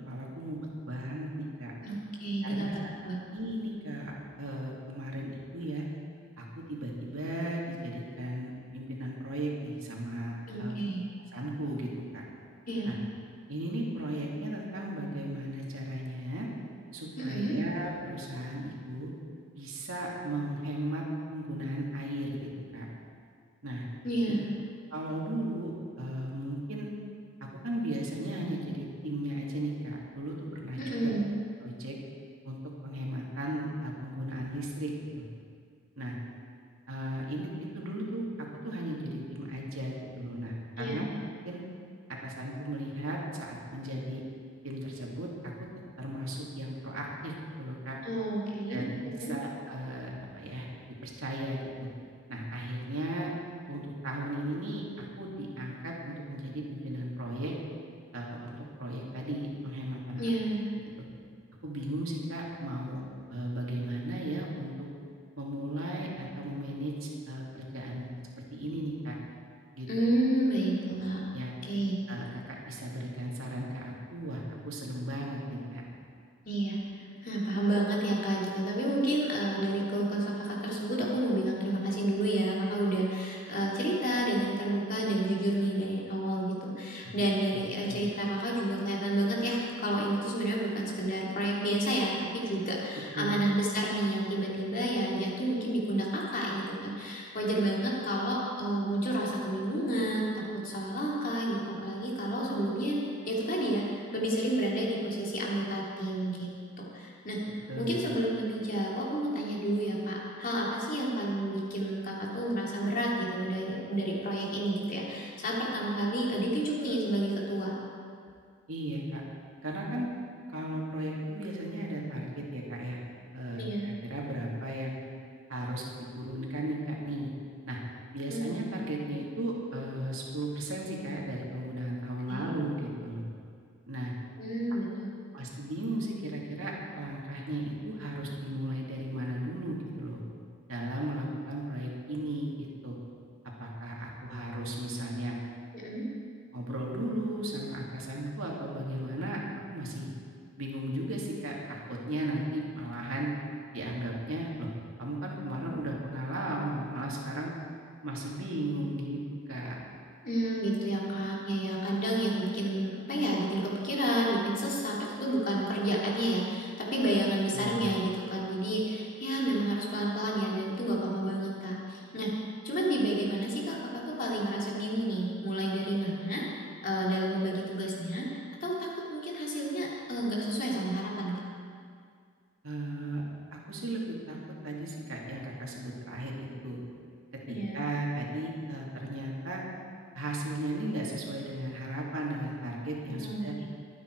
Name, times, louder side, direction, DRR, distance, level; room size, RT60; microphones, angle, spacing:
voice 1, 0.1-0.6 0.9-1.7 2.4-2.9 3.3-5.9 6.4-10.7 11.3-12.2 12.8-13.0 13.5-16.5 16.9-19.1 19.5-21.1 21.3-22.9 23.6-23.8 24.9-26.9 27.4-31.1 31.6-32.0 32.4-32.6 32.8-35.2 36.0-36.2 36.9-41.0 41.4-41.6 42.1-44.2 44.6-45.7 46.0-48.0 48.7-48.8 49.2-50.7 51.0-51.9 52.3-53.3 53.7-57.5 58.1-60.2 61.6-63.0 63.3-64.9 65.4-69.2 69.8-69.9 71.3-71.5 72.1-75.8 87.9-88.0 93.1-93.3 107.7-108.0 118.7-119.2 119.6-120.1 120.5-123.0 123.3-125.0 125.5-125.8 126.2-127.3 127.7-127.8 128.1-133.3 133.9-134.1 135.3-140.2 140.7-143.0 143.6-145.4 146.5-149.4 149.7-150.1 150.6-153.3 153.7-154.7 155.0-157.5 158.0-159.2 159.5-159.8 167.5-167.8 182.6-183.2 183.5-184.4 184.6-186.8 187.5-189.6 190.1-193.5, right 1 dB, 90° right, -2 dB, 2.7 m, -36 dB
voice 2, 1.8-3.2 10.5-11.0 12.7-12.9 17.2-17.6 24.0-24.5 30.8-31.3 40.8-41.0 48.0-48.8 49.2-49.3 60.2-60.6 69.9-71.2 71.6-72.0 76.4-103.0 103.2-106.5 106.9-117.7 123.6-123.8 128.3-128.6 132.3-132.5 134.4-135.1 145.7-146.1 160.2-172.3 172.6-181.4 187.5-187.8 193.1-193.7, right 1 dB, 45° left, -4 dB, 3.2 m, -30 dB
23.5 x 9.4 x 4.7 m, 2.1 s
head